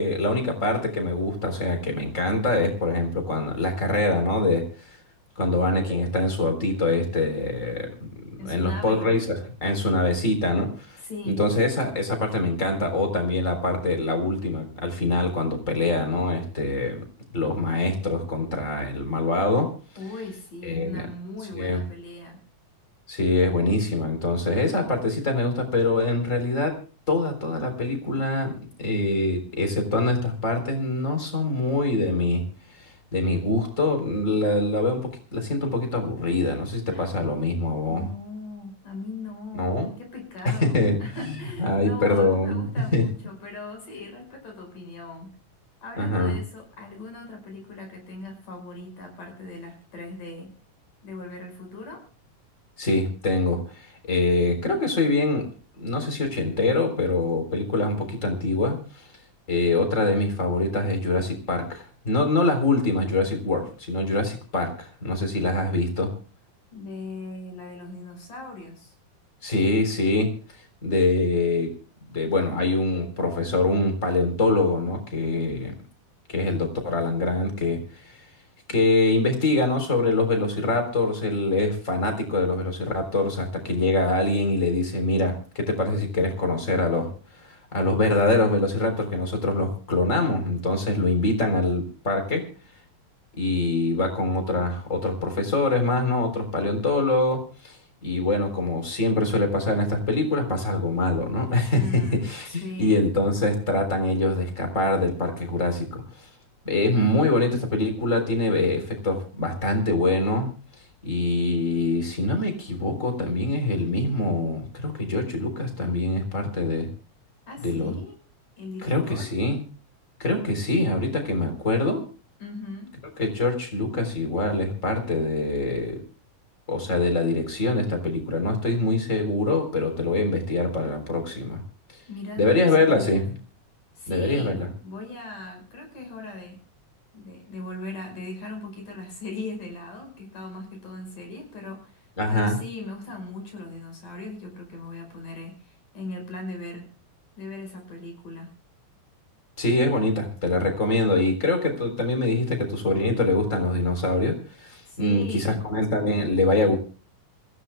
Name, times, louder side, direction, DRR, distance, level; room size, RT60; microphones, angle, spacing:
voice 1, 0.0-4.9 5.4-8.0 8.4-17.0 17.3-19.7 20.6-21.0 21.5-21.8 23.1-26.8 27.1-28.5 28.8-32.4 32.8-38.1 39.5-39.9 40.4-41.0 41.2-41.3 41.6-43.1 46.0-46.4 52.8-55.4 55.8-59.1 59.5-66.1 69.4-70.3 70.8-71.7 72.1-75.7 76.3-78.2 78.7-87.1 87.4-92.5 93.4-97.8 98.0-106.0 106.6-110.5 111.0-116.9 117.6-117.9 118.8-119.6 120.2-122.0 123.2-126.0 126.7-131.6 132.4-133.3 134.1-134.7 142.2-142.6 149.6-156.8, left 2 dB, 25° left, 6 dB, 4.0 m, -24 dB
voice 2, 8.4-9.1 11.0-11.4 20.0-22.4 36.9-37.1 37.9-45.3 45.8-50.5 51.0-52.0 66.7-68.9 101.7-103.1 117.5-118.2 118.6-119.3 122.4-123.0 132.1-133.3 134.0-136.6 137.1-146.9 147.4-148.5 154.9-155.6, left 2 dB, 75° left, 4 dB, 7.0 m, -38 dB
26.5 x 16.0 x 2.3 m, 0.37 s
omnidirectional pair, 3.6 m